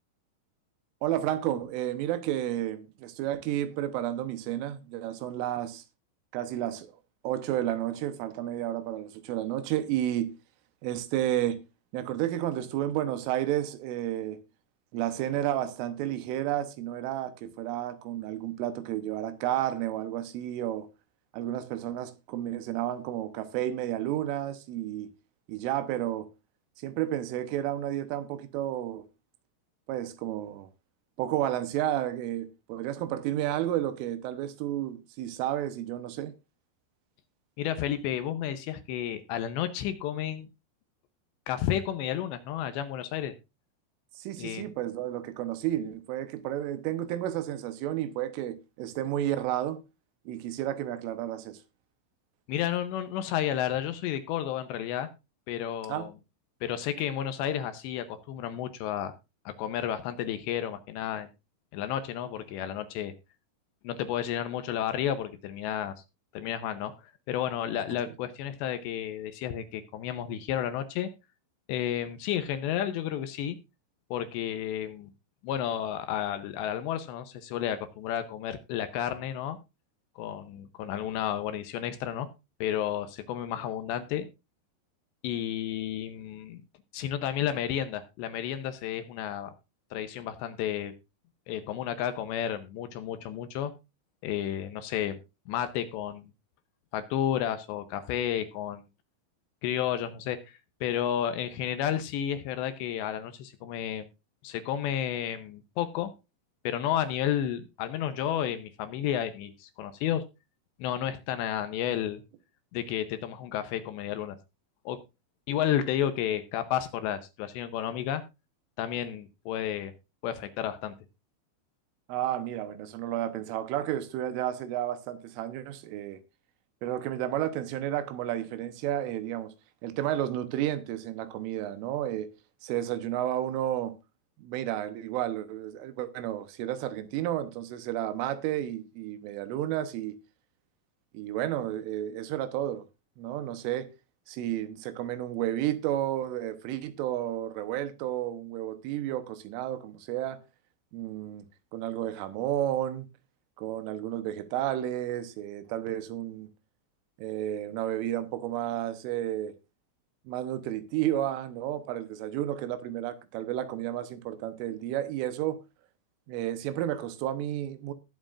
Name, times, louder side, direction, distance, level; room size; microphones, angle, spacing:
voice 1, 1.0-5.8 6.3-7.0 7.2-10.3 10.8-11.6 11.9-14.4 14.9-20.9 21.3-25.1 25.5-26.3 26.8-29.1 29.9-30.7 31.2-36.3 44.2-49.8 50.3-51.6 55.9-56.1 122.1-126.2 126.8-129.5 129.8-132.3 132.6-134.0 134.4-140.2 141.1-142.8 143.2-143.9 144.3-150.4 150.9-151.5 151.7-153.1 153.6-156.5 157.2-159.5 160.3-165.6 166.3-167.9, right 12 dB, 85° right, 3.5 m, -31 dB
voice 2, 37.6-40.5 41.5-43.3 44.4-44.6 52.5-55.1 55.5-56.1 56.6-59.1 59.5-61.3 61.7-63.1 63.8-65.9 66.3-66.9 67.3-71.1 71.7-73.6 74.1-75.1 75.4-79.6 80.2-82.3 82.6-84.3 85.2-86.6 86.9-89.5 89.9-90.9 91.5-93.7 94.2-95.2 95.5-96.3 96.9-98.8 99.6-104.1 104.4-106.1 106.6-110.2 110.8-112.2 112.7-114.4 114.9-115.0 115.5-118.2 118.8-119.9 120.2-120.9, left 10 dB, 80° left, 2.8 m, -31 dB
19.0 x 7.6 x 2.5 m
omnidirectional pair, 5.6 m